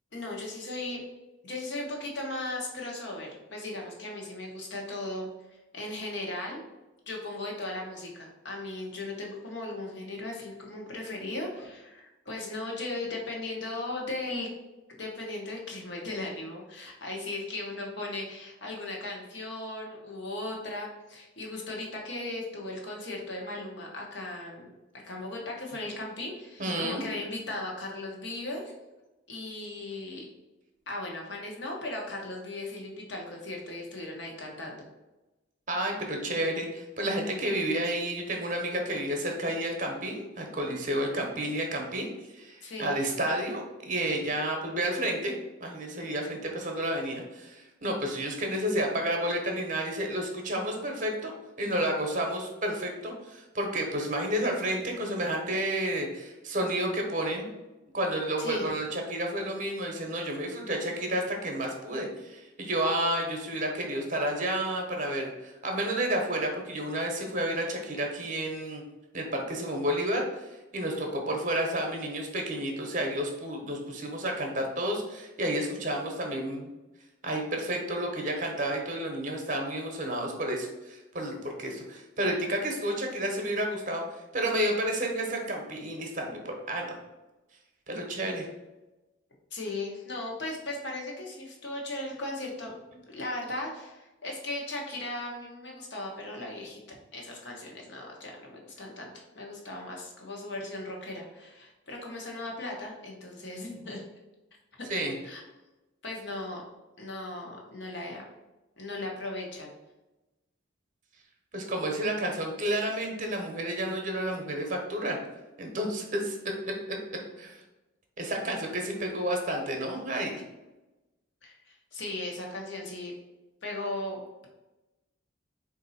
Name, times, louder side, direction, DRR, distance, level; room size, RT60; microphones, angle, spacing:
voice 1, 0.1-1.0 1.4-5.3 5.7-6.6 7.1-14.5 15.0-24.7 25.0-28.7 29.3-30.3 30.9-34.9 42.6-43.0 58.4-58.7 89.5-92.7 93.1-96.8 97.1-104.0 104.8-105.0 105.2-105.4 106.0-106.6 107.0-108.2 108.8-109.7 121.4-123.1 123.6-124.5, left 2 dB, 60° left, -1 dB, 1.0 m, -37 dB
voice 2, 26.6-27.0 35.7-45.3 45.6-57.5 57.9-68.8 69.1-76.7 77.2-87.0 87.9-88.5 104.9-105.1 111.5-115.2 115.6-116.4 117.4-117.6 118.2-120.4, right 1 dB, 40° right, 2 dB, 0.8 m, -31 dB
4.0 x 2.6 x 4.0 m, 1.0 s
head